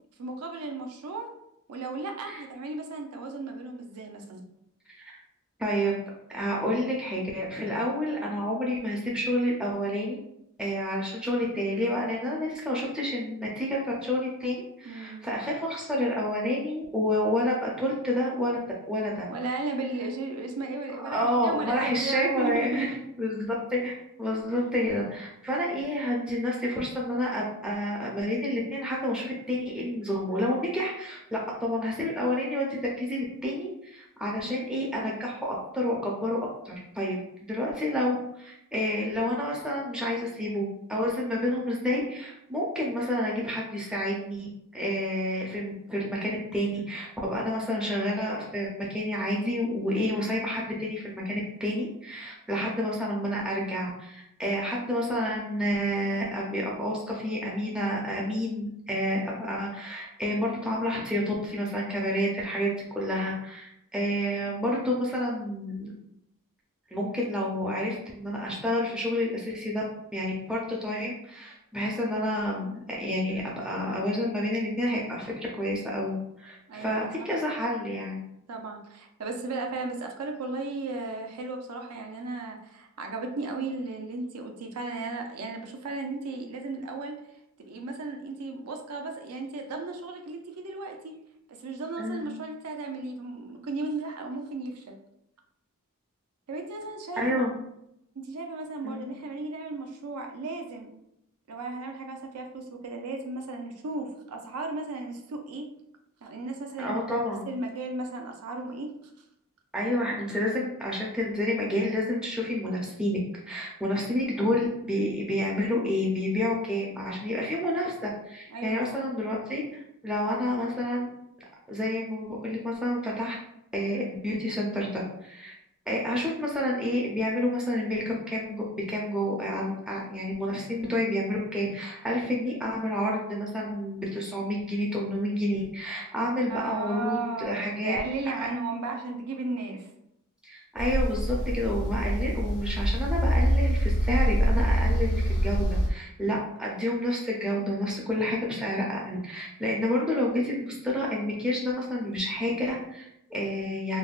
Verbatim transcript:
في مقابل المشروع، ولو لا هتعملي مثلا توازن ما بينهم ازاي مثلا؟ طيب هقول لك حاجة. في الأول أنا عمري ما هسيب شغلي الأولاني آه علشان شغلي التاني. ليه بقى؟ لأن أنا لسه ما شفتش النتيجة بتاعت شغلي التاني، مم. فأخاف أخسر الأولاني و- ولا أبقى طولت ده ولا ده ولا ده. ولا انا بال اسمها ايه، بلح الشام اه ولا بلح الشام الدجاج. ولا بالظبط. بالظبط كده. فانا ايه، هدي لنفسي فرصه ان انا ابقى ما بين الاثنين لحد ما اشوف التاني ايه النظام. ولو نجح، لا طبعا هسيب الاولاني وادي تركيزي للتاني علشان ايه، انجحه اكتر واكبره اكتر. طيب دلوقتي لو إيه، لو انا مثلا مش عايزه اسيبه، اوازن ما بينهم ازاي؟ ممكن مثلا اجيب حد يساعدني إيه في في المكان التاني، وابقى انا مثلا شغاله في مكاني عادي وايه، وسايبه حد تاني في المكان التاني لحد مثلا ما انا ارجع. آه، حد مثلا آه، ابقى أبقى واثقه فيه، امينه امين، آه، ابقى آه، برضو عامله احتياطاتي مثلا كاميرات الحاجات دي كلها. آه، برضو مثلا ممكن لو عرفت ان انا اشتغل في شغلي الاساسي ده يعني بارت تايم، بحيث ان انا يعني ابقى اوازن ما بين الاتنين، هيبقى فكره كويسه قوي. ايوه ففي صح. كذا حل يعني. طبعا. بس بقى فعلا، بس افكارك والله آه، حلوه بصراحه، يعني انا عجبتني قوي اللي اللي انت قلتيه فعلا. يعني انا يعني أنا بشوف فعلا ان انت لازم الاول تبقي مثلا انت واثقه، بس يعني انت ضامنه شغلك اللي انت فيه دلوقتي، بس مش ضامنه مثلا مم. المشروع اللي انت هتعمليه، ممكن ينجح او ممكن يفشل. طب انت مثلا شايفه، ايوه. انت شايفه مثلا برضه ان احنا لما نيجي نعمل مشروع لازم، لو هنعمل حاجه مثلا فيها فلوس وكده، لازم مثلا نشوف اسعار مثلا السوق ايه، يعني الناس مثلا اللي اه في طبعا. نفس المجال مثلا اسعارهم ايه. ايوه، انت لازم عشان تنزلي مجال لازم تشوفي منافسينك. منافسينك دول بي بيعملوا ايه، بيبيعوا كام، عشان يبقى في منافسة. يعني ايوه صح. مثلا دلوقتي لو انا مثلا زي ما بقولك مثلا فتحت آه، البيوتي سنتر ده، آه، هشوف مثلا ايه بيعملوا مثلا الميك اب كام جو بكام جو آه، عن ع- يعني المنافسين بتوعي بيعملوا بكام. ألف جنيه، أعمل عرض مثلا بتسعمية جنيه، تمنمية جنيه. أعمل بقى عروض اه حاجات. تقللي عنهم بقى عشان تجيب الناس. ايوه بالظبط كده. وما أقلل، ومش عشان انا بقلل في السعر يبقى انا اقلل في الجودة. لا، اديهم نفس الجودة ونفس كل حاجة بسعر اقل. لان برضو لو جيتي تبص لها، المكياج ده مثلا مش حاجة آه يعني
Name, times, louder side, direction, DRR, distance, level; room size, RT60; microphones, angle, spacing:
voice 1, 0.2-1.3 1.7-4.5 14.8-15.3 19.3-23.0 34.4-34.8 56.0-56.1 76.7-77.3 78.5-87.2 87.6-91.2 91.5-95.0 96.5-97.4 98.2-100.9 101.5-105.7 106.2-107.0 107.5-108.9 118.5-119.0 136.5-139.9 142.1-142.3, right 3 dB, 80° right, 3 dB, 0.5 m, -35 dB
voice 2, 5.6-6.0 6.3-10.2 10.6-18.6 18.9-19.3 21.0-22.9 23.2-65.9 66.9-69.8 70.1-78.2 92.0-92.3 97.2-97.5 98.8-99.1 106.8-107.4 109.7-113.2 113.5-119.6 120.0-121.1 121.7-123.4 123.7-125.5 125.9-138.0 140.4-154.0, left 1 dB, 5° right, -4 dB, 0.4 m, -29 dB
sound 1, 140.8-145.9, equal, 75° left, 0.6 m, -25 dB
3.4 x 2.1 x 2.4 m, 0.80 s
head